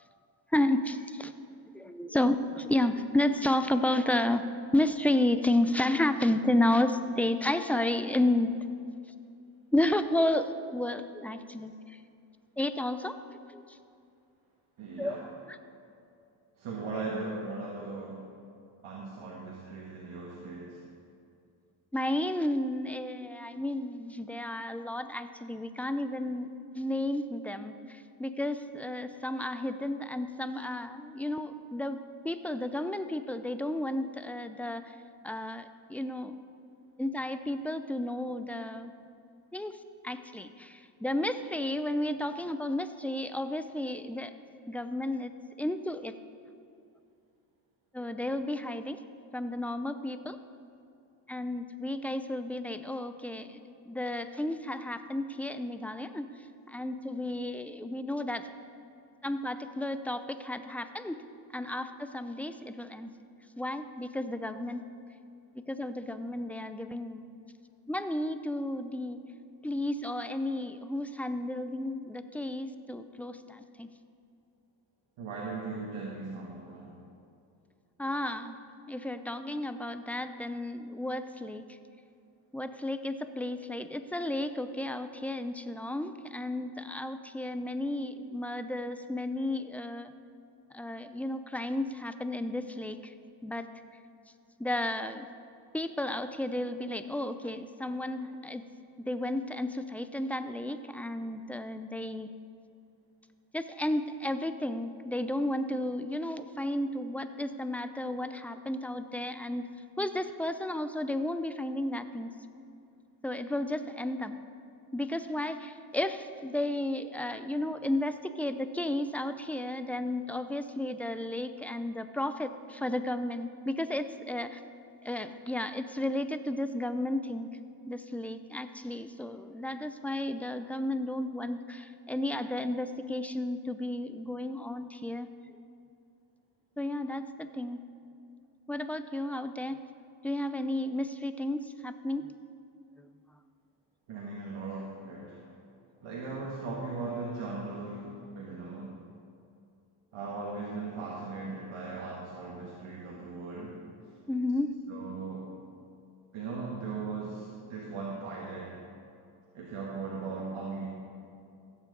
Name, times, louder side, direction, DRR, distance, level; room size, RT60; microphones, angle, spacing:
voice 1, 0.5-1.3 1.7-8.6 9.7-11.8 12.6-13.2 13.5-13.6 15.0-15.2 15.5-15.6 21.9-32.0 32.2-34.9 35.2-35.6 35.9-36.3 37.0-38.9 39.5-39.7 40.0-44.3 44.7-45.3 45.6-46.1 47.9-49.0 49.3-50.4 51.3-53.6 53.9-56.3 56.7-58.5 59.2-61.2 61.5-63.1 63.6-64.8 65.5-67.4 67.9-69.2 69.6-73.9 78.0-78.6 78.9-81.6 82.5-90.1 90.7-93.0 93.4-93.7 94.6-95.3 95.7-98.6 99.1-102.3 103.5-109.7 110.0-112.3 113.2-114.3 114.9-124.6 125.0-127.5 127.9-135.3 136.8-137.8 138.7-139.8 140.2-142.3 154.3-154.8, left 1 dB, 5° left, 10 dB, 0.6 m, -32 dB
voice 2, 14.8-15.3 16.6-18.2 18.8-20.8 75.2-77.0 144.1-145.4 146.0-149.0 150.1-153.8 154.9-155.5 156.3-158.8 159.5-160.9, right 3 dB, 75° right, -3 dB, 1.6 m, -38 dB
16.5 x 7.4 x 4.0 m, 2.5 s
supercardioid pair, 60°, 50 cm